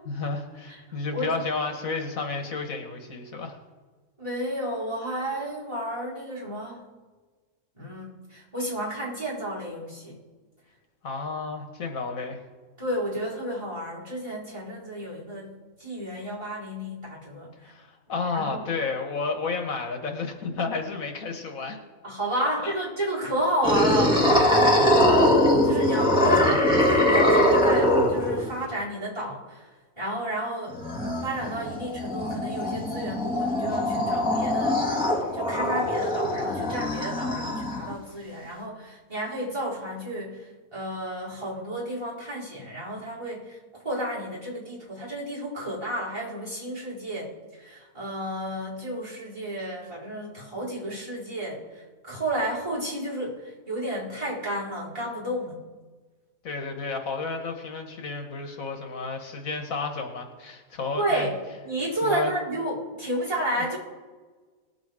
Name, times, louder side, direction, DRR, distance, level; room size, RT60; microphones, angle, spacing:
voice 1, 0.1-3.6 11.0-12.4 17.6-21.8 22.6-22.7 56.4-61.3 62.0-62.3 63.6-63.7, left 4 dB, 80° left, 4 dB, 1.7 m, -31 dB
voice 2, 4.2-6.9 7.7-10.2 12.8-17.5 18.3-18.7 22.0-29.6 30.0-30.8 31.2-34.8 35.3-43.6 43.8-55.6 60.9-63.8, right 1 dB, 20° right, -8 dB, 4.1 m, -32 dB
sound 1, 23.6-28.6 30.8-37.9, left 1 dB, 5° right, 1.9 m, -22 dB
19.5 x 7.0 x 4.8 m, 1.4 s
omnidirectional pair, 1.4 m